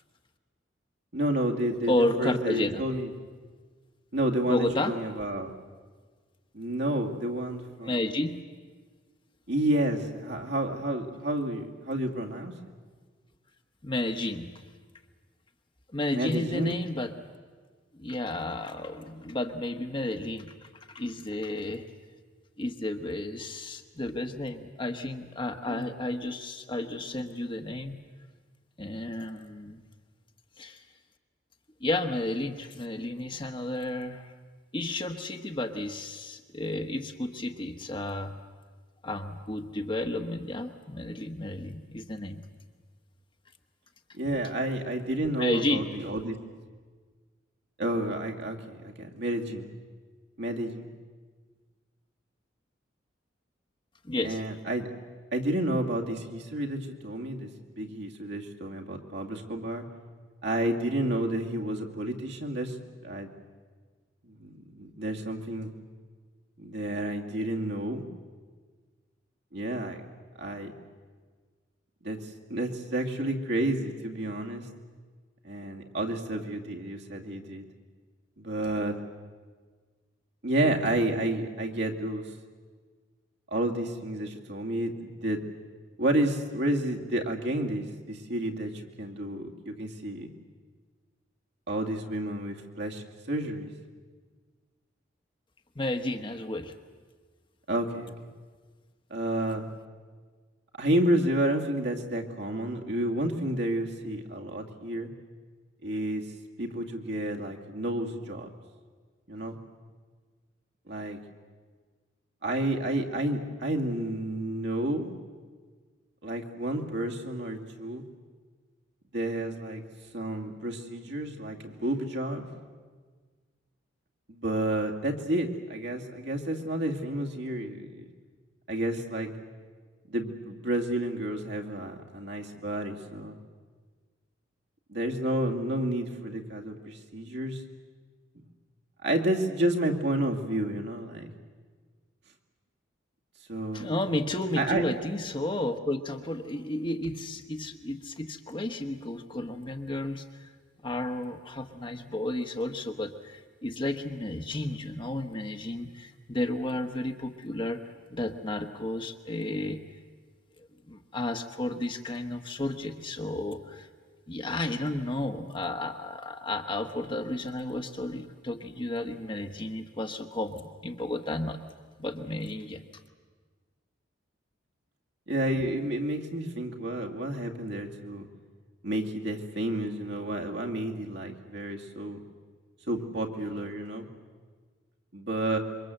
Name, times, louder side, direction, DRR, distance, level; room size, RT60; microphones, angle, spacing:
voice 1, 1.1-3.1 4.1-5.5 6.5-8.0 9.5-12.5 16.1-16.8 25.7-25.9 44.1-46.4 47.8-49.7 50.4-50.9 54.2-54.9 55.3-57.5 57.8-59.8 60.4-62.8 63.0-63.3 64.3-65.7 66.6-68.0 69.5-70.1 70.4-70.7 72.0-74.6 75.4-77.7 78.4-79.0 80.4-82.3 83.5-85.4 86.0-88.7 89.0-90.3 91.7-93.7 97.7-98.1 99.1-99.7 100.8-105.1 105.8-106.2 106.6-108.5 109.3-109.6 110.9-111.2 112.4-115.1 116.2-118.0 119.1-119.8 120.1-122.5 124.3-128.0 128.7-129.3 130.1-133.4 134.9-137.6 138.3-138.4 139.0-141.3 143.5-143.9 144.6-144.8 175.3-178.3 178.8-182.2 182.9-184.1 185.1-185.6, right 1 dB, 65° right, 1 dB, 2.4 m, -30 dB
voice 2, 1.9-2.8 4.5-4.9 7.8-8.4 13.8-14.6 15.9-17.1 17.9-20.5 20.9-21.8 22.6-27.9 28.8-29.8 30.6-30.8 31.8-34.3 34.7-38.3 39.0-42.4 45.4-45.8 54.0-54.4 95.7-96.7 143.7-150.5 150.8-159.8 160.9-163.9 164.3-171.6 172.0-172.8, left 1 dB, 25° left, 6 dB, 1.3 m, -32 dB
27.5 x 24.0 x 7.9 m, 1.5 s
head